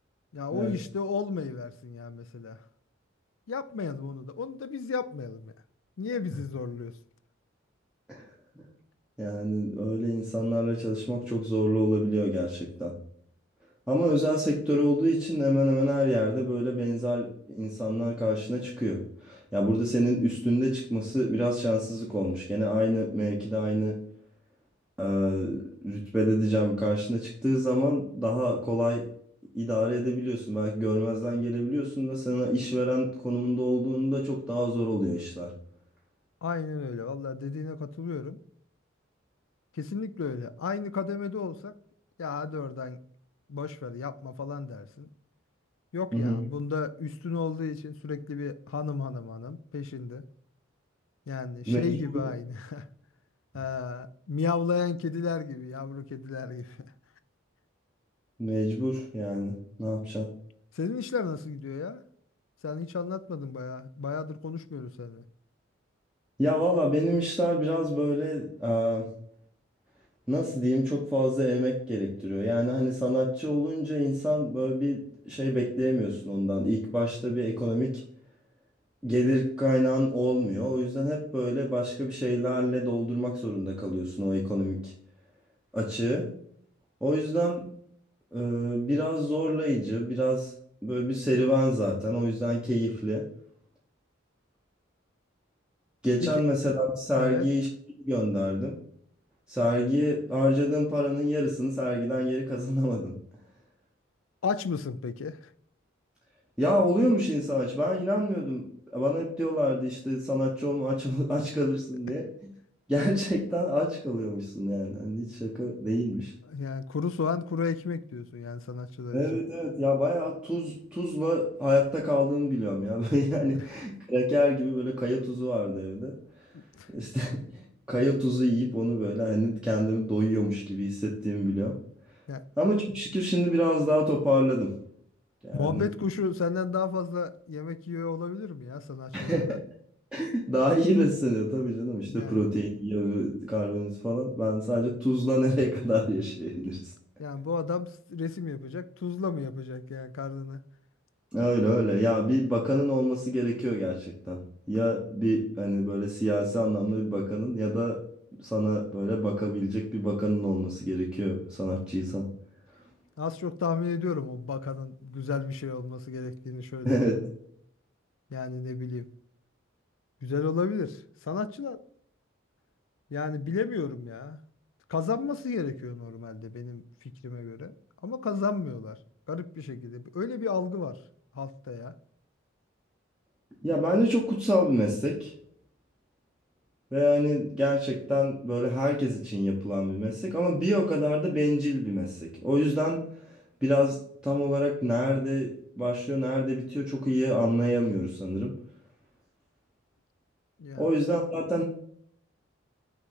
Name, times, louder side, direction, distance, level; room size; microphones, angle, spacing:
voice 1, 0.3-2.6 3.5-5.5 6.0-6.9 36.4-38.4 39.8-41.8 42.2-43.0 43.5-45.1 45.9-50.2 51.3-52.8 53.5-56.9 60.8-62.0 62.6-65.2 96.2-96.4 97.2-97.5 104.4-105.4 116.5-119.2 126.5-126.9 132.3-132.4 135.5-139.6 142.0-142.4 147.2-150.6 163.2-167.0 168.3-169.1 170.2-171.0 171.3-171.8 173.1-174.4 174.9-176.8 177.2-177.7 178.0-179.0 179.3-181.0 181.3-181.9 200.6-200.8, left 5 dB, 85° left, 0.5 m, -33 dB
voice 2, 9.2-12.9 13.9-23.9 25.0-29.0 29.5-35.5 46.1-46.4 51.7-51.8 58.4-60.3 66.4-69.1 70.3-77.9 79.0-84.9 85.7-86.3 87.0-87.6 88.3-90.5 90.8-93.2 96.0-97.7 98.1-98.8 99.5-103.1 106.6-108.6 108.9-112.2 112.9-116.3 119.1-126.1 126.9-131.7 132.6-134.7 135.4-135.8 139.1-139.6 140.1-146.8 151.3-154.4 154.7-158.0 158.4-162.2 166.8-167.3 183.6-185.3 186.9-193.0 193.6-194.0 194.2-195.5 195.8-198.5 200.8-201.6, equal, 5° right, 0.9 m, -27 dB
6.1 x 3.2 x 5.6 m
head